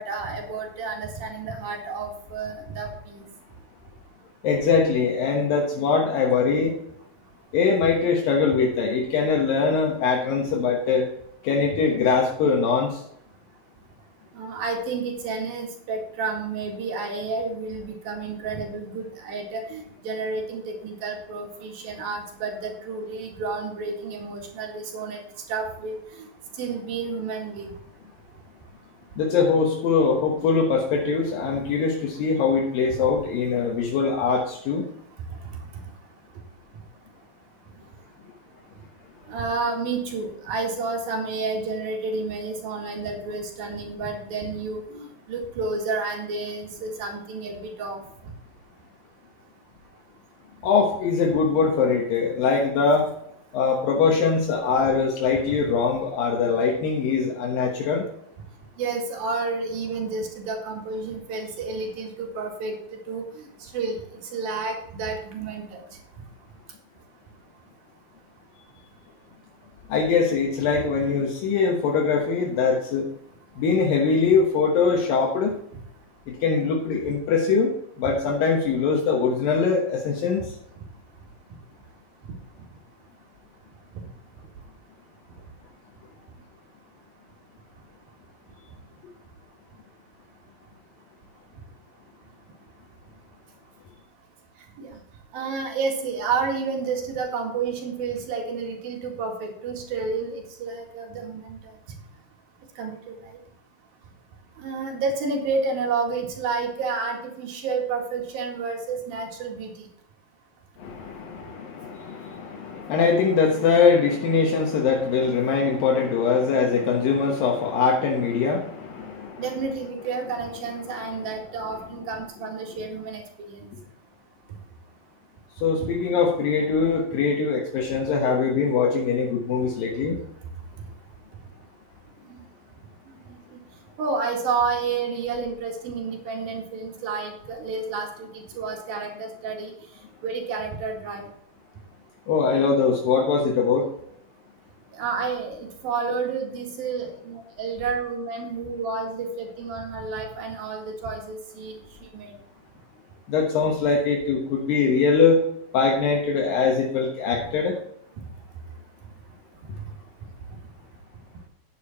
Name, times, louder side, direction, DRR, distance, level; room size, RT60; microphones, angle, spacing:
voice 1, 0.0-3.2 14.3-25.2 25.5-26.0 26.6-27.7 39.3-48.0 58.8-62.8 63.1-64.0 64.3-65.8 78.0-78.1 94.8-94.9 95.3-101.6 102.8-103.2 104.6-109.9 119.4-123.7 132.3-132.4 133.3-133.6 134.0-139.7 140.2-141.2 144.9-151.8 152.1-152.3, right 4 dB, 85° right, 1 dB, 3.9 m, -30 dB
voice 2, 4.4-6.7 7.5-11.1 11.4-13.0 29.2-34.8 50.6-53.1 53.5-58.0 69.9-73.1 73.6-75.6 76.3-77.7 78.0-80.4 110.8-119.4 125.6-130.2 142.3-143.9 153.3-155.4 155.7-157.8, left 5 dB, 75° left, 0 dB, 3.0 m, -22 dB
10.0 x 8.4 x 4.3 m, 0.70 s
omnidirectional pair, 4.1 m